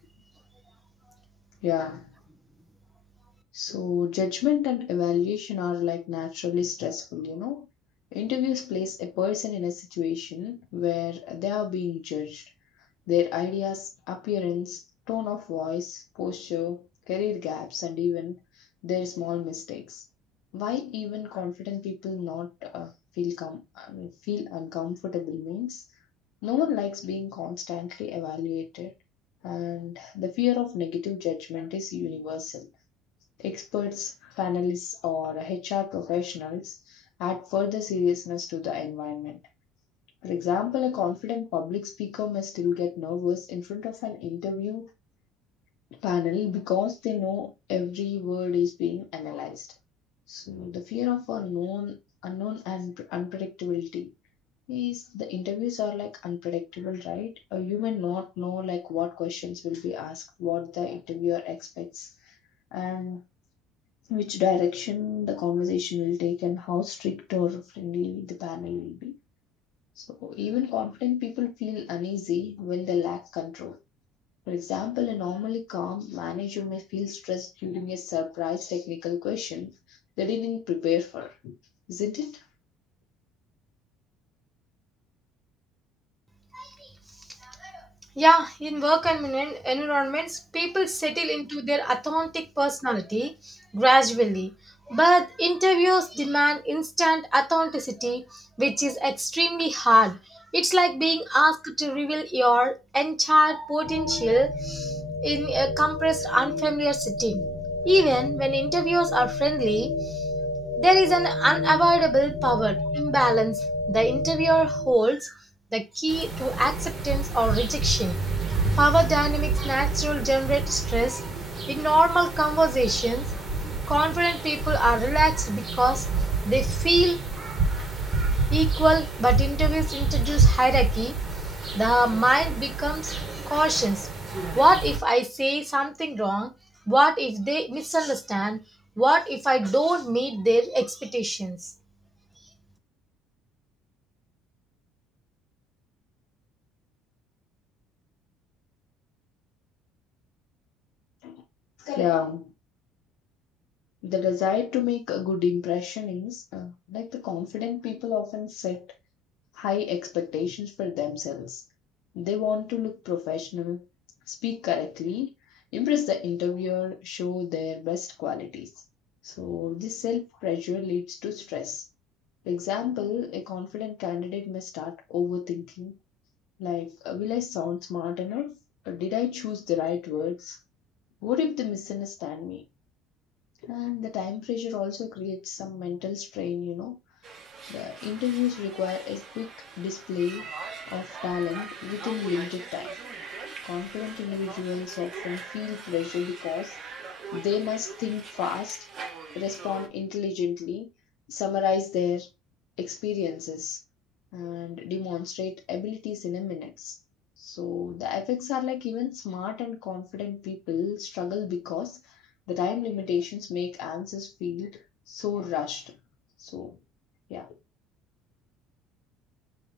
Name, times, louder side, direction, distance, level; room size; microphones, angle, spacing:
voice 1, 1.6-2.1 3.5-7.7 8.1-12.5 12.8-20.0 20.5-26.0 26.4-28.9 29.4-32.7 33.4-39.4 40.2-44.9 46.0-49.7 50.3-52.0 52.2-54.1 54.7-62.4 62.7-63.2 64.1-69.1 69.9-73.8 74.5-81.5 81.9-82.4 151.2-151.4 151.8-152.5 154.0-158.9 159.5-161.6 162.1-163.8 164.3-168.8 169.2-171.8 172.4-175.9 176.6-178.6 178.8-180.6 181.2-182.6 183.6-187.0 187.7-189.5 189.8-190.5 190.9-192.9 193.6-196.9 197.3-198.9 199.3-200.9 201.3-202.3 202.8-203.8 204.3-207.0 207.4-216.0 216.4-216.8 217.3-217.5, left 9 dB, 80° left, 0.5 m, -30 dB
voice 2, 86.5-86.9 87.4-87.8 88.2-94.5 94.9-100.2 100.5-105.0 105.2-107.4 107.8-110.2 110.8-115.4 115.7-118.2 118.7-121.3 121.7-123.2 123.9-126.0 126.4-127.2 128.5-131.1 131.7-134.1 134.5-136.5 136.9-138.6 139.0-141.7, right 1 dB, 5° right, 0.7 m, -23 dB
sound 1, 103.8-114.9, left 2 dB, 50° left, 1.3 m, -30 dB
sound 2, 116.1-135.0, right 4 dB, 30° right, 1.3 m, -27 dB
sound 3, 187.2-199.9, right 4 dB, 45° right, 1.1 m, -41 dB
5.5 x 2.9 x 2.7 m
cardioid pair, 115°, 0 cm